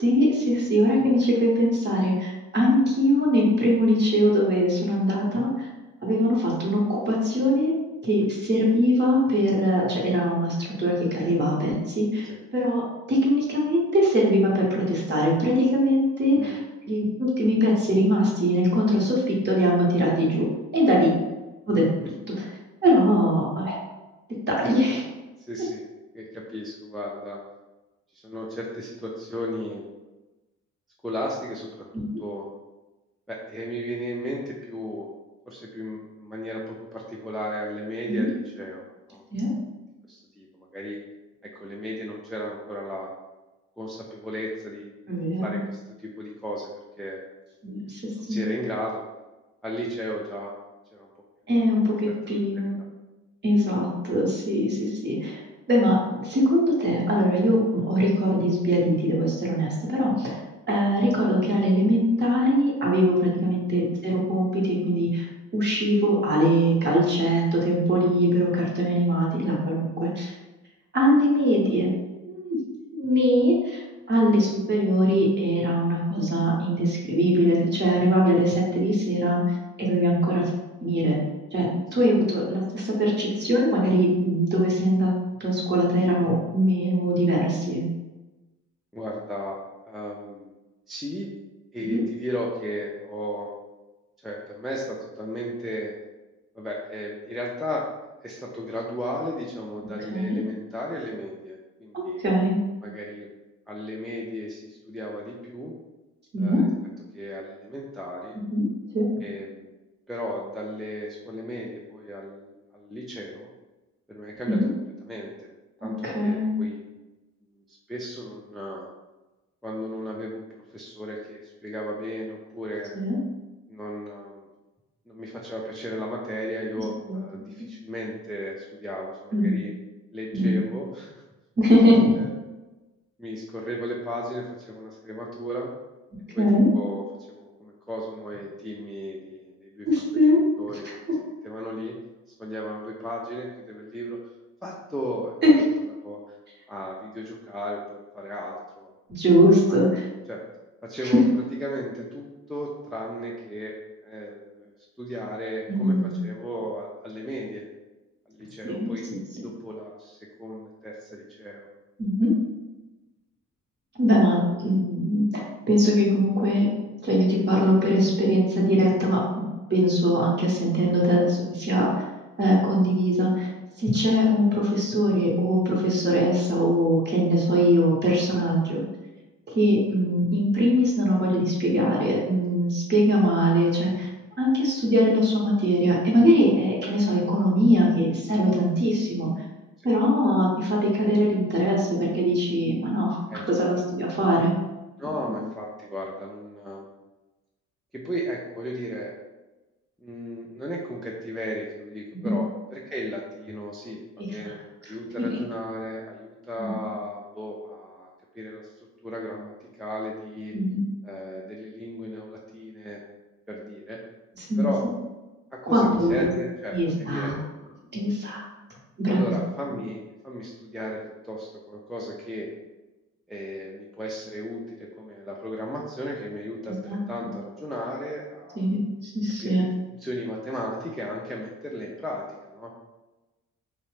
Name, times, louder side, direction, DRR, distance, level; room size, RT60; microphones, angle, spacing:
voice 1, 0.0-5.7 6.0-12.8 13.1-16.6 16.9-20.5 20.7-21.1 21.7-21.8 22.4-22.5 22.8-23.8 24.5-25.0 31.9-32.2 38.1-38.3 39.3-39.5 45.1-45.5 47.6-48.0 48.3-48.4 51.5-52.7 53.4-55.4 55.7-56.0 56.2-60.4 60.7-65.3 65.5-70.3 70.9-71.9 72.2-72.6 72.9-73.8 74.1-80.4 80.8-81.2 81.5-81.7 81.9-87.9 91.8-92.0 100.1-100.4 101.9-102.6 106.3-106.6 108.5-108.7 108.9-109.1 114.5-114.7 115.8-116.6 122.9-123.2 127.1-127.2 129.3-129.6 130.3-130.6 131.6-132.1 136.4-136.7 139.9-140.4 145.4-145.6 149.1-150.1 155.7-156.2 158.6-158.9 159.4-159.5 162.0-162.3 164.0-166.7 167.0-169.2 169.7-172.0 172.4-173.5 173.8-178.8 179.5-184.1 184.4-189.3 189.8-194.6 202.2-202.3 204.2-204.5 205.2-205.3 206.6-206.8 210.5-210.8 214.3-214.7 215.7-216.3 216.7-217.3 217.9-218.5 219.0-219.2 226.7-227.3 228.6-228.8 229.0-229.6, equal, 35° right, -3 dB, 1.0 m, -22 dB
voice 2, 25.4-25.8 26.1-27.4 28.1-29.8 31.0-31.9 32.2-32.5 33.3-35.1 35.5-39.2 40.1-41.0 41.5-43.1 43.8-44.9 45.4-46.7 47.0-47.2 48.3-49.0 49.6-50.5 50.9-51.1 51.5-51.7 52.1-52.7 63.4-63.6 74.2-74.4 82.0-82.1 86.1-86.4 88.9-89.6 89.9-90.5 90.9-91.3 91.7-93.5 94.2-95.9 96.5-97.9 98.2-102.2 102.8-103.3 103.7-105.7 106.4-106.7 107.1-108.4 109.2-109.7 110.1-113.5 114.1-114.8 115.0-115.5 115.8-116.8 117.5-118.9 119.6-122.9 123.7-124.5 125.1-129.7 130.1-131.2 132.2-132.3 133.2-135.7 136.3-136.5 136.7-137.0 137.3-139.9 140.3-141.0 141.4-142.0 142.4-144.2 144.6-145.6 146.0-146.4 146.7-148.9 149.7-149.8 150.3-150.4 150.8-151.2 151.6-153.7 154.0-154.7 155.0-156.0 156.2-157.7 158.3-159.1 159.3-161.7 164.4-164.5 170.8-171.0 178.3-178.5 186.1-186.3 189.8-190.0 193.3-193.4 195.0-196.9 197.9-199.1 200.0-208.1 208.3-208.7 209.0-209.5 209.8-210.5 211.0-213.0 213.5-214.0 214.6-214.8 215.5-217.3 219.1-221.0 221.2-222.5 223.3-228.7 229.4-232.7, equal, ahead, -4 dB, 0.4 m, -35 dB
2.7 x 2.0 x 3.2 m, 1.1 s
cardioid pair, 90°, 30 cm